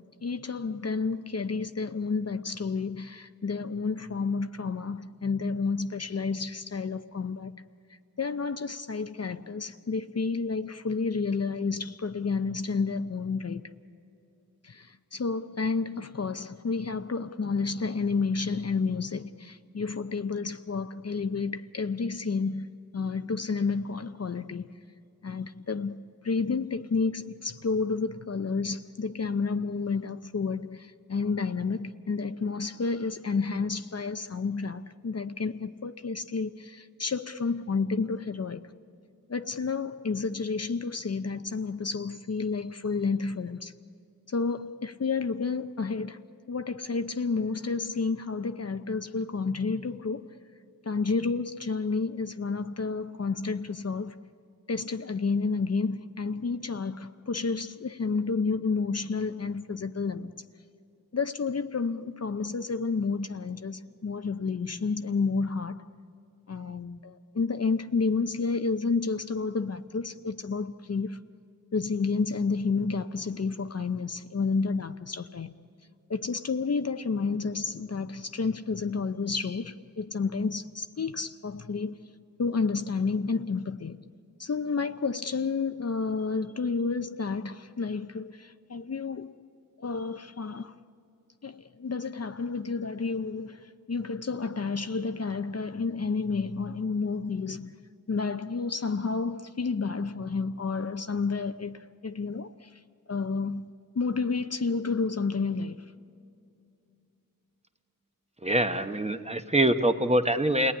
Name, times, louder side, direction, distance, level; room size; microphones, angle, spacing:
voice 1, 0.2-7.5 7.9-13.6 14.6-24.7 25.2-26.0 26.2-38.7 39.3-43.7 44.3-46.2 46.5-50.2 50.9-54.2 54.7-60.3 61.1-65.8 66.5-71.2 71.7-75.5 76.1-82.0 82.4-84.0 84.4-89.3 89.8-90.7 91.4-97.7 98.1-102.8 103.1-103.7 103.9-105.9, left 4 dB, 45° left, 0.6 m, -30 dB
voice 2, 108.4-110.7, right 1 dB, 20° right, 1.0 m, -24 dB
28.5 x 18.5 x 10.0 m
wide cardioid pair, 95°, 36 cm